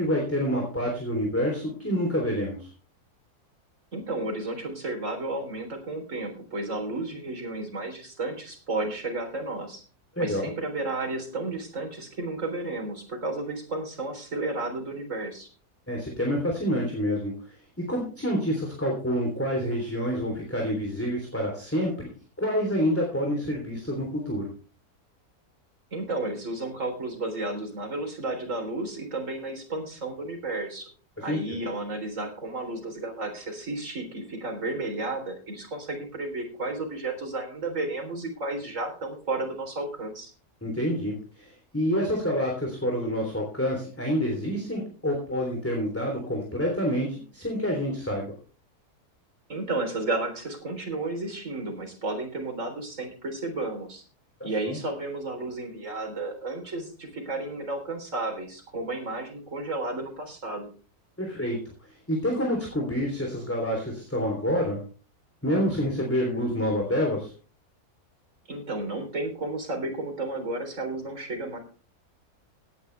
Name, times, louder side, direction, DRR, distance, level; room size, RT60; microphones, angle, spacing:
voice 1, 0.0-2.7 10.2-10.4 15.9-17.3 17.8-22.1 22.4-24.5 31.2-31.4 40.6-48.3 54.7-54.8 61.2-61.6 62.1-64.8 65.4-67.3, equal, 10° left, 0 dB, 3.4 m, -27 dB
voice 2, 3.9-9.8 10.2-15.5 25.9-30.9 31.2-40.3 49.5-54.0 54.4-60.7 68.5-71.6, right 2 dB, 55° right, 3 dB, 4.2 m, -32 dB
17.5 x 10.5 x 3.4 m, 0.37 s
omnidirectional pair, 1.6 m